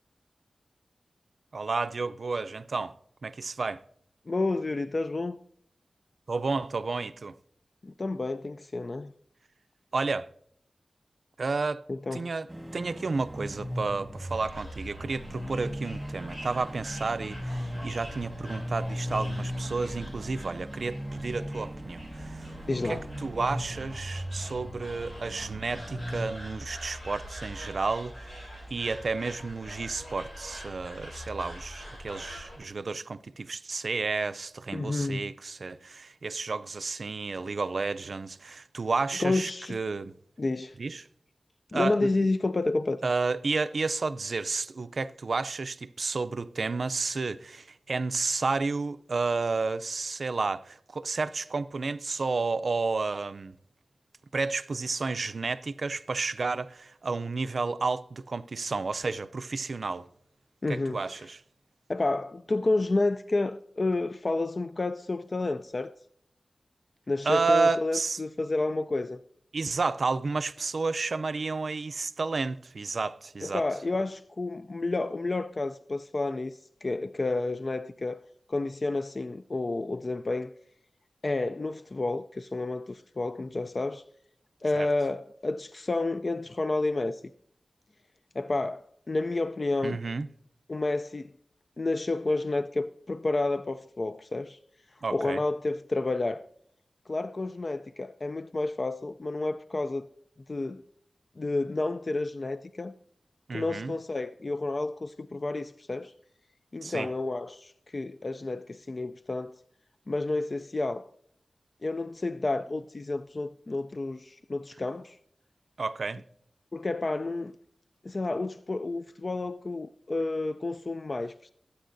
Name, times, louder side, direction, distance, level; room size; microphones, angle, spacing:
voice 1, 1.5-2.9 3.2-3.8 6.3-7.3 9.9-10.3 11.4-11.8 12.1-12.5 12.7-22.5 22.8-28.3 28.7-40.1 40.8-41.0 41.7-42.1 43.0-53.5 54.3-60.1 60.7-61.4 67.3-68.2 69.5-73.6 84.8-84.9 89.8-90.3 95.0-95.4 103.5-103.9 106.8-107.1 115.8-116.2, right 4 dB, 65° right, 0.4 m, -31 dB
voice 2, 4.3-5.4 7.8-9.1 11.9-12.3 22.7-23.0 34.7-35.3 39.2-39.8 40.4-40.8 41.7-43.0 60.6-61.3 61.9-65.9 67.1-69.2 73.4-78.2 78.5-80.5 81.2-84.0 84.6-87.2 88.3-90.0 90.7-91.3 91.8-94.6 94.9-96.4 97.1-100.1 100.5-100.8 101.4-102.9 103.5-106.1 106.7-109.6 110.1-111.0 111.8-115.2 116.7-117.5 118.0-121.5, left 2 dB, 45° left, 0.3 m, -30 dB
sound 1, 12.5-26.3, equal, 15° right, 1.5 m, -38 dB
sound 2, 14.3-32.6, equal, 70° left, 5.8 m, -44 dB
23.0 x 8.3 x 2.6 m
wide cardioid pair, 85°, 0 cm